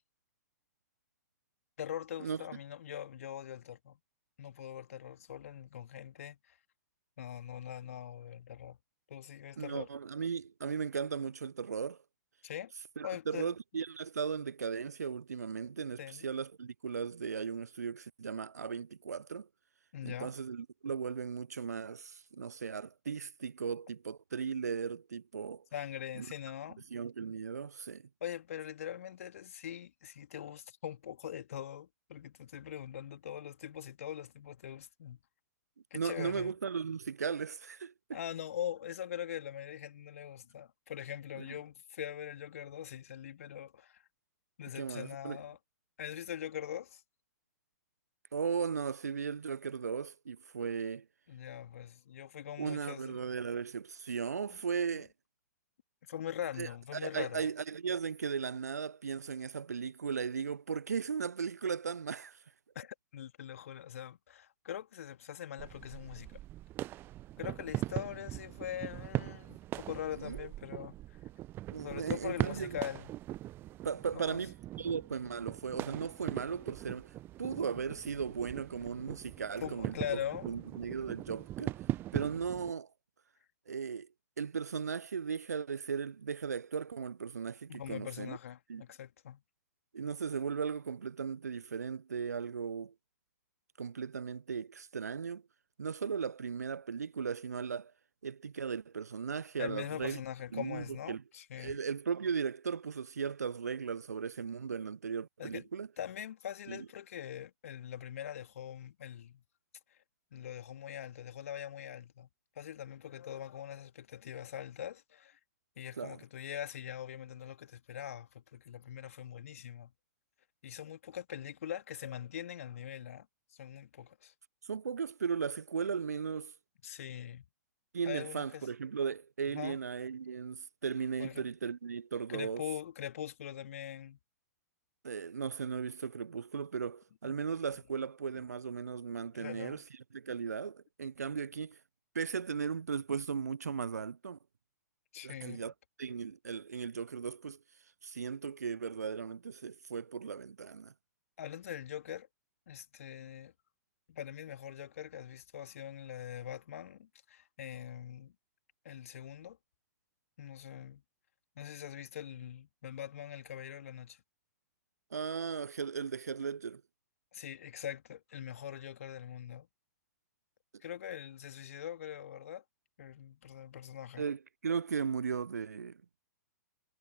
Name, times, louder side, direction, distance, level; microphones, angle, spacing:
voice 1, 1.8-4.0 4.4-6.6 7.2-8.8 9.1-9.9 12.4-12.7 13.0-13.5 16.0-16.2 19.9-20.3 25.7-26.8 28.2-35.2 35.9-36.5 38.1-44.0 44.6-45.6 46.0-47.0 51.3-53.4 54.5-54.6 54.9-55.0 56.0-57.5 62.7-66.4 67.4-70.9 71.8-73.1 74.1-74.4 79.6-80.6 87.7-89.4 99.6-101.8 105.4-105.7 106.0-109.4 110.3-112.3 112.6-115.4 115.8-119.9 120.6-123.3 123.5-124.3 126.8-127.5 128.0-128.7 129.5-129.8 131.2-131.5 132.3-134.2 137.2-137.4 139.2-139.8 145.1-145.7 151.4-152.3 152.7-153.5 154.1-158.3 158.8-159.6 160.4-161.0 161.6-164.2 167.3-169.7 170.8-172.6 173.0-174.3, left 10 dB, 55° left, 2.6 m, -42 dB
voice 2, 9.6-12.0 13.0-19.5 20.0-25.6 26.1-26.3 26.9-28.1 35.9-38.2 41.4-41.5 44.8-45.4 48.3-51.1 52.6-55.1 56.6-62.4 70.2-70.5 71.7-72.8 73.8-77.1 77.4-80.2 80.5-81.8 82.1-82.9 83.7-84.1 84.4-88.4 88.7-88.8 89.9-92.9 93.8-95.4 95.8-97.9 98.2-100.2 100.5-101.2 101.6-105.9 106.7-106.9 116.0-116.2 124.7-126.5 127.9-132.6 135.0-139.8 140.1-141.8 142.1-144.4 145.2-145.7 146.0-147.6 148.0-150.9 165.1-166.8 174.2-176.0, right 6 dB, 75° right, 0.5 m, -37 dB
sound 1, 65.6-82.7, right 15 dB, 25° right, 0.7 m, -41 dB
figure-of-eight pair, 110°, 9 cm